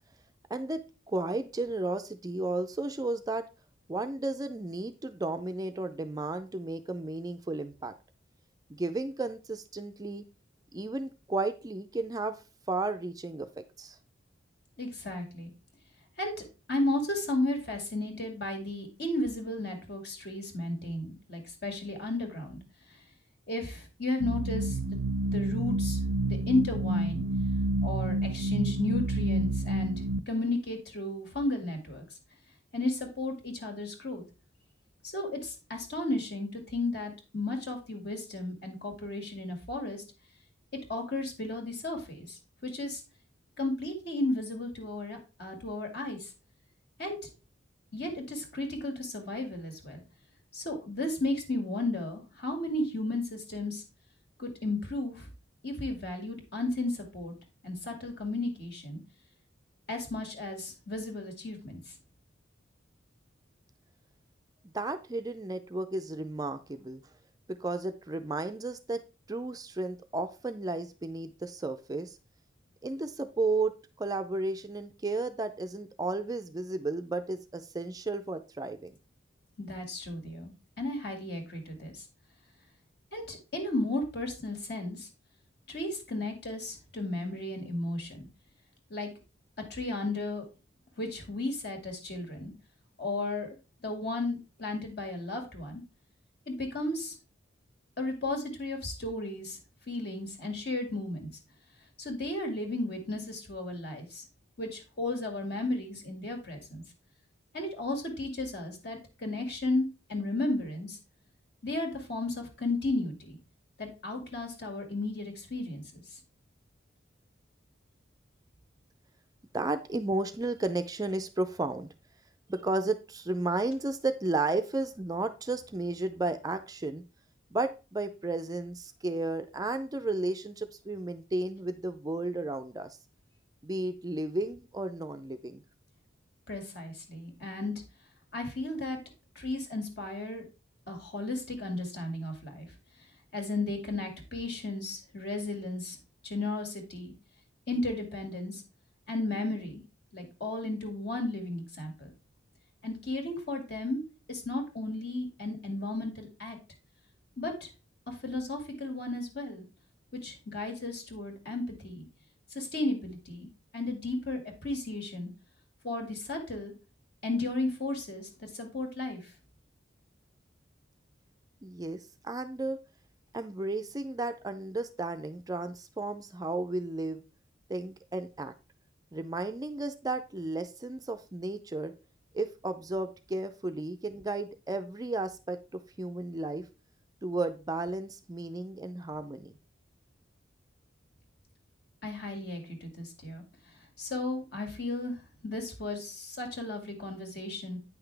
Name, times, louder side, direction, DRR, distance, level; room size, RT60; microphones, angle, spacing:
voice 1, 0.5-3.5 3.9-7.9 8.7-10.2 10.7-12.4 12.7-14.0 64.7-67.0 67.5-69.0 69.3-72.2 72.8-78.9 119.5-121.9 122.5-127.0 127.5-133.0 133.6-135.6 171.6-172.8 173.3-177.2 177.7-178.5 179.1-181.9 182.3-186.6 187.2-189.6, right 2 dB, 20° right, 9 dB, 0.4 m, -33 dB
voice 2, 14.8-15.5 16.2-22.6 23.5-24.8 25.3-26.0 26.3-27.2 27.8-30.0 30.3-32.0 32.7-34.2 35.0-40.0 40.9-43.0 43.6-46.3 47.0-47.3 47.9-50.0 50.5-53.8 54.4-55.3 55.6-57.3 57.6-59.0 59.9-61.8 79.6-80.5 80.8-82.0 83.1-85.1 85.7-88.3 88.9-89.1 89.7-90.4 91.0-92.5 93.0-93.5 93.8-95.8 96.5-97.1 98.0-99.6 99.9-101.3 102.0-104.2 104.6-106.8 107.5-111.0 111.6-113.4 113.8-115.8 136.5-137.7 138.3-139.0 139.4-140.4 140.9-142.7 143.3-146.0 146.2-147.1 147.7-148.6 149.1-149.8 150.1-152.1 152.8-154.0 154.3-156.6 157.4-157.7 158.1-159.6 160.1-162.1 162.5-163.5 163.7-165.3 165.8-166.7 167.2-169.3 192.0-193.4 194.0-195.1 195.4-197.8, left 2 dB, 55° left, 3 dB, 2.2 m, -34 dB
sound 1, 24.2-30.2, right 2 dB, 80° right, 0.5 m, -29 dB
9.1 x 5.8 x 3.3 m, 0.31 s
head